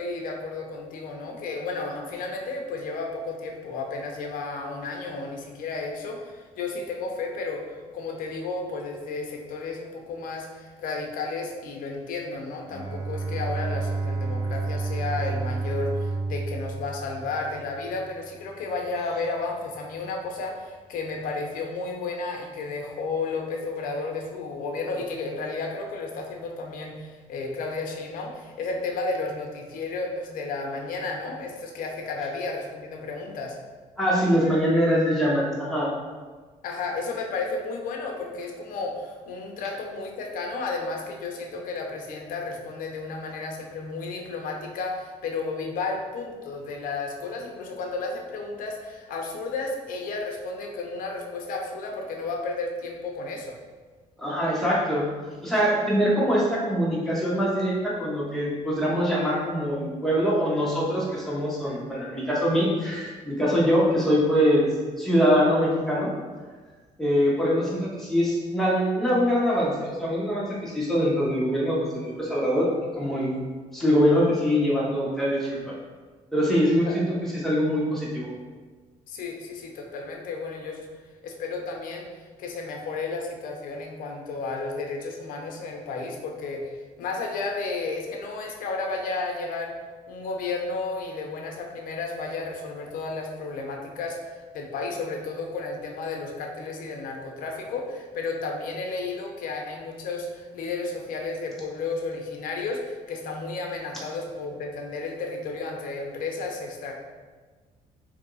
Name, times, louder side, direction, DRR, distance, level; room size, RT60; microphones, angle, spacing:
voice 1, 0.0-33.6 36.6-53.6 76.8-77.0 79.1-80.9 81.2-82.1 82.4-89.7 90.1-106.9, left 3 dB, 70° left, 1 dB, 0.7 m, -32 dB
Bowed string instrument, 12.7-17.9, right 3 dB, 25° right, 0.4 m, -30 dB
voice 2, 34.0-35.9 54.2-55.1 55.4-64.7 65.0-66.1 67.0-72.7 73.0-73.4 73.7-75.7 76.3-77.1 77.3-78.3, equal, ahead, -7 dB, 1.3 m, -23 dB
3.5 x 2.7 x 4.0 m, 1.4 s
cardioid pair, 110°, 15 cm